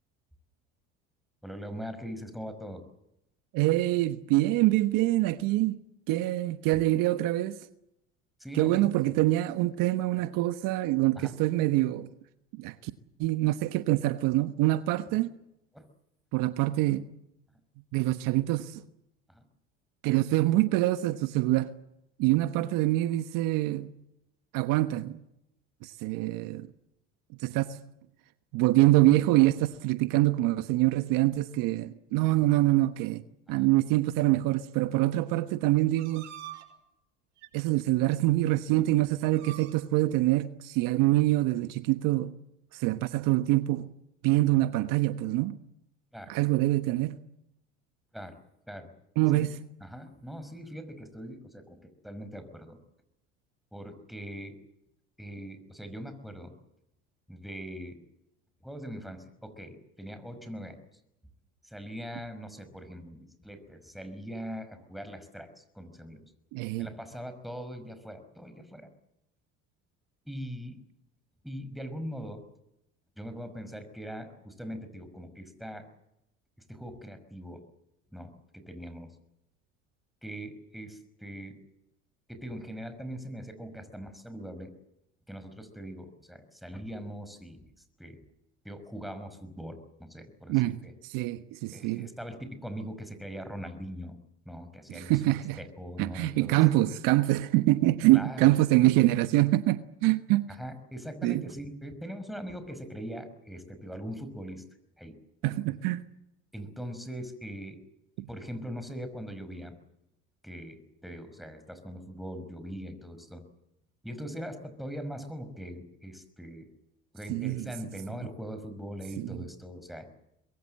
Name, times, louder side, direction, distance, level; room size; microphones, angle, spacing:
voice 1, 1.4-2.8 8.4-9.2 10.2-10.3 11.2-11.3 15.1-15.2 15.7-15.9 19.3-19.4 33.5-33.7 46.1-46.3 48.1-48.4 48.7-48.9 49.3-49.5 49.8-52.8 53.7-54.6 55.2-56.6 57.3-58.0 58.6-60.8 61.6-66.3 66.8-68.9 70.3-70.8 71.4-72.4 73.2-75.9 76.7-77.7 78.1-79.2 80.2-81.6 82.3-84.7 85.3-87.6 88.0-88.2 88.6-90.9 91.7-94.2 94.5-95.2 95.6-96.6 98.1-98.5 100.5-104.6 105.0-105.2 105.4-105.6 106.5-107.8 108.3-109.8 110.4-113.4 114.0-116.7 117.1-120.1, equal, ahead, 5.6 m, -41 dB
voice 2, 3.5-5.8 6.1-7.6 8.5-12.1 12.6-12.9 13.2-15.3 16.3-17.1 17.9-18.8 20.0-21.7 22.2-23.9 24.5-25.2 25.8-26.7 27.4-27.8 28.5-33.2 33.5-36.3 37.5-42.3 42.7-43.9 44.2-45.6 46.3-47.2 49.2-49.5 66.5-66.9 90.5-90.8 91.1-92.1 94.9-95.6 96.0-100.5 101.2-101.4 105.4-106.0 108.2-108.3 117.3-117.7 119.2-119.3, right 17 dB, 65° right, 1.2 m, -25 dB
sound 1, 36.0-36.6 37.4-37.5 38.4-38.5 38.7-39.0 39.3-39.7, right 12 dB, 90° right, 6.5 m, -45 dB
24.5 x 22.0 x 7.7 m
hypercardioid pair, 80°, 35 cm